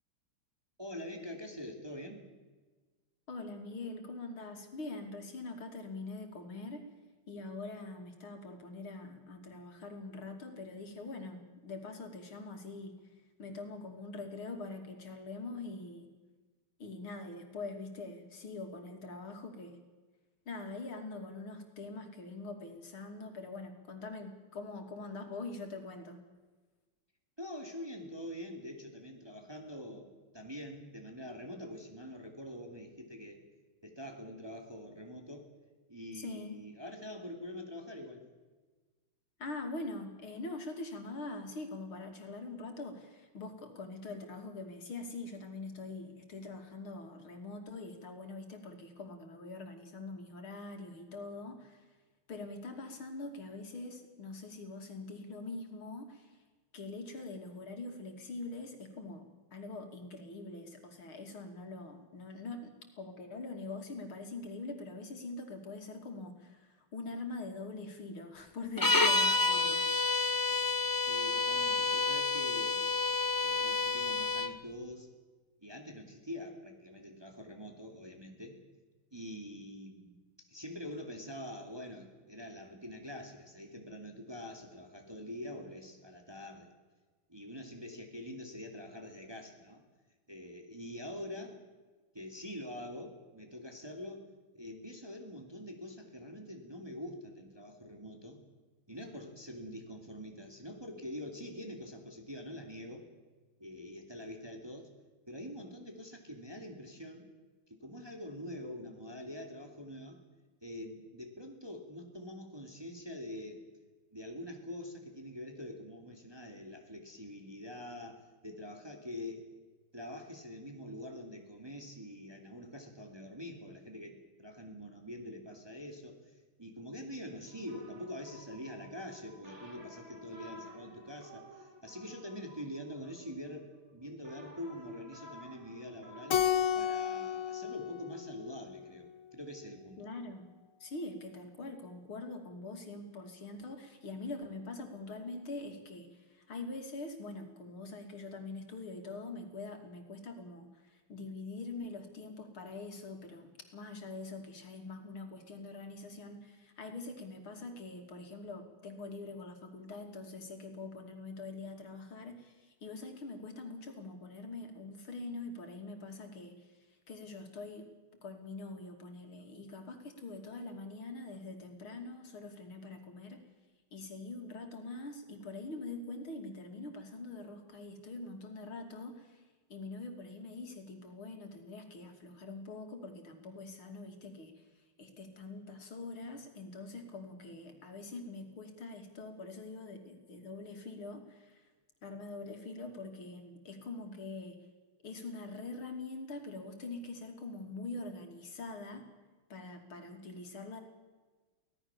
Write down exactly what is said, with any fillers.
Hola Vika, ¿qué haces? ¿Todo bien? Hola Miguel, ¿cómo andás? Bien, recién acá terminé de comer y ahora me estaba por poner a, a trabajar un rato, pero dije, bueno, de paso te llamo así, me tomo como un recreo para que charlemos y, y nada, y después, viste, sigo con el trabajo que, nada, ahí ando con unos temas que vengo pensando, pero bueno, contame cómo, cómo andás vos y yo te cuento. No, yo bien, todo bien. De hecho, también trabajando también de manera remota, porque si mal no recuerdo, vos me dijiste que estabas con un trabajo remoto Sí. y ahora estaba por ponerme a trabajar igual. Ah, bueno, eh, no, yo te llamaba así como para charlar un rato. Vos co- con esto del trabajo que me decías, sí, yo también estoy, estoy trabajando remoto y está bueno, viste, porque es como que me voy organizando mis horarios y todo. Pero me está pasando que a veces, no sé si vos sentís lo mismo, que el hecho de los horarios flexibles es como algo increíble. es- O sea, eso no lo, no, no, como que no lo negocio y me parece increíble, pero a veces siento que puede ser como un arma de doble filo, por decirlo de alguna forma. Sí, totalmente. Vos sabés que, eh, bueno, yo tengo más años que vos y antes no existía prácticamente el trabajo remoto, obviamente. Y siempre uno pensaba, bueno, era la rutina clásica, salís temprano de tu casa, trabajás todo el día, volvés a la tarde. Y uno siempre decía, qué lindo sería trabajar desde casa, ¿no? Eh, y ahora, que sí lo hago, me toca hacerlo, eh, empiezo a ver un montón de cosas que realmente no me gustan del trabajo remoto. Y no es por ser un disconformista, sino porque digo, sí, tiene cosas positivas, no las niego, eh, y está a la vista de todos, pero hay un montón de cosas que me da la impresión que como es algo nuevo, una modalidad de trabajo nueva, eh, de pronto no tomamos conciencia de, de algunas cosas que tienen que ver esto de, como vos mencionabas, de la flexibilidad, de trabajar, que trabajes en el mismo lugar donde comes y en algunos casos hasta donde dormís, porque la gente que trabaja en un monoambiente le pasa eso. Y como que es medio nocivo, tampoco a veces salís a la calle, porque de pronto pasaste todo el día encerrado en tu casa. Así que yo también estoy lidiando con eso y ver, viendo ver cómo me organizo también en mi vida laboral para hacerlo un poco más saludable, creo. Creo que ese es el punto. Claro, sí, es que tal cual, concuerdo con vos cien por ciento. Y a mí lo que me pasa puntualmente es que hay veces, bueno, como vos sabés que yo también estudio y todo, me cuesta, me cuesta como dividirme los tiempos para eso, pero más allá de eso que ya es más una cuestión de organización, hay veces que me pasa que, por ejemplo, tengo libre con la facultad, entonces sé que puedo ponerme todo el día a trabajar y vos sabés que me cuesta mucho como ponerme un freno y por ahí me pasa que, qué sé yo, estoy con mi novio, ponele, y capaz que estuve toda la mañana desde temprano, solo frené para comer y seguí un rato más y por ahí no me doy cuenta y me termino pasando de rosca y estoy un montón de rato y mi novio por ahí me dice tipo, bueno, tendrías que aflojar un poco porque tampoco es sano, viste, que estés tantas horas, entonces como que a veces me cuesta esto, por eso digo de, de- de doble filo, arma de doble filo, porque es como que es una re herramienta, pero vos tenés que ser como muy organizada para, para utilizarla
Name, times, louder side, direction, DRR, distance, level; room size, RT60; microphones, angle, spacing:
voice 1, 0.8-2.3 27.4-33.4 33.8-35.4 35.9-38.3 71.0-72.9 73.4-75.1 75.6-78.6 79.1-80.2 80.5-86.7 87.3-89.8 90.3-91.6 92.1-94.2 94.5-98.4 98.9-103.1 103.6-104.9 105.3-107.3 107.7-110.2 110.6-113.6 114.1-119.5 119.9-133.7 133.9-136.4 136.7-140.0, left 1 dB, 10° right, 3 dB, 2.6 m, -45 dB
voice 2, 3.3-6.9 7.3-13.0 13.4-16.1 16.8-19.8 20.5-26.2 36.1-36.6 39.4-51.9 52.3-56.4 56.7-69.9 140.0-140.5 140.8-166.7 167.1-167.9 168.2-173.4 173.9-179.4 179.7-184.6 185.0-191.7 192.0-194.6 195.0-199.1 199.5-200.8, left 3 dB, 75° left, 5 dB, 3.6 m, -44 dB
sound 1, 68.8-74.5, left 3 dB, 25° left, 0.4 m, -29 dB
sound 2, 127.5-136.3, left 1 dB, 70° right, 8.2 m, -54 dB
Keyboard (musical), 136.3-138.9, left 9 dB, 50° left, 1.2 m, -32 dB
25.0 x 17.5 x 7.2 m, 1.3 s
omnidirectional pair, 2.3 m